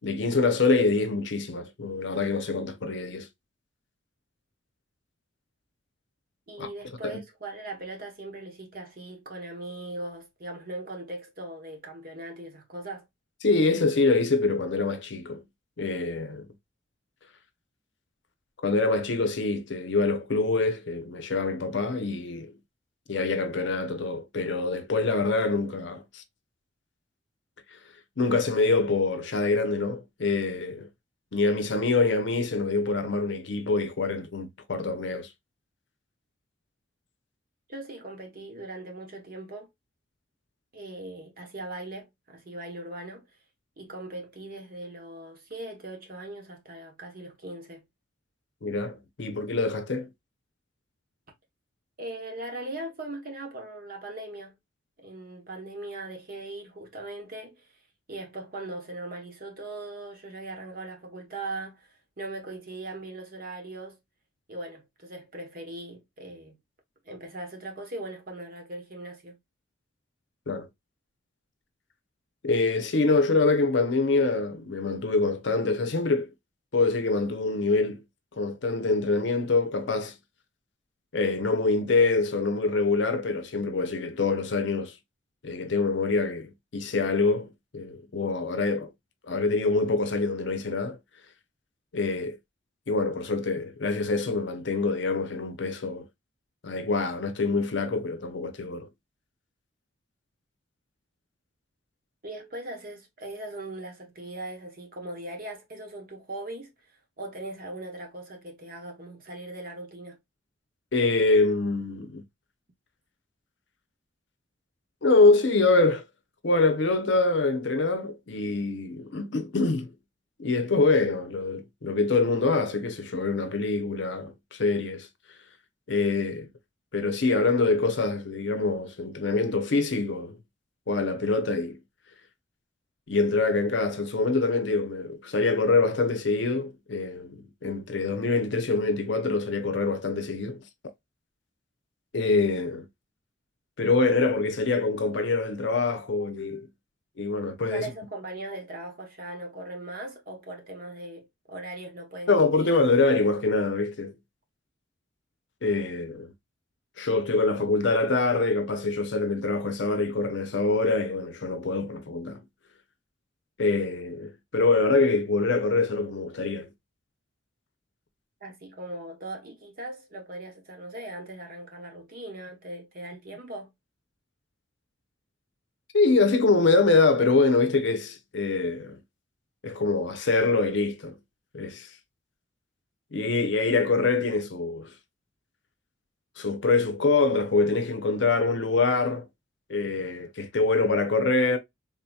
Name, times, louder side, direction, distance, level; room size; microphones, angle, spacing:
voice 1, 0.0-3.3 6.6-6.7 7.0-7.2 13.4-15.4 15.8-16.5 18.6-22.5 23.1-26.2 28.2-30.9 31.3-35.3 48.6-50.1 70.5-70.7 72.4-76.3 76.7-78.0 78.4-80.1 81.1-84.9 85.4-88.9 89.3-91.0 91.9-92.4 92.9-96.1 96.6-98.9 110.9-112.2 115.0-116.0 116.4-119.9 120.4-125.1 125.9-126.5 126.9-130.4 130.9-131.8 133.1-140.6 142.1-142.9 143.8-146.7 147.2-147.9 152.3-154.1 155.6-156.3 157.0-162.4 163.6-166.7 175.9-179.0 179.6-181.1 181.5-181.9 183.1-184.9 186.4-189.3 189.7-191.6, left 3 dB, 65° left, 0.6 m, -25 dB
voice 2, 6.5-13.0 37.7-39.7 40.7-43.3 43.8-47.8 52.0-54.6 55.0-57.7 58.1-64.0 64.5-66.6 67.1-69.4 102.2-106.7 107.2-110.2 147.7-152.7 168.4-173.7, right 2 dB, 50° right, 1.0 m, -39 dB
3.8 x 2.7 x 2.2 m
head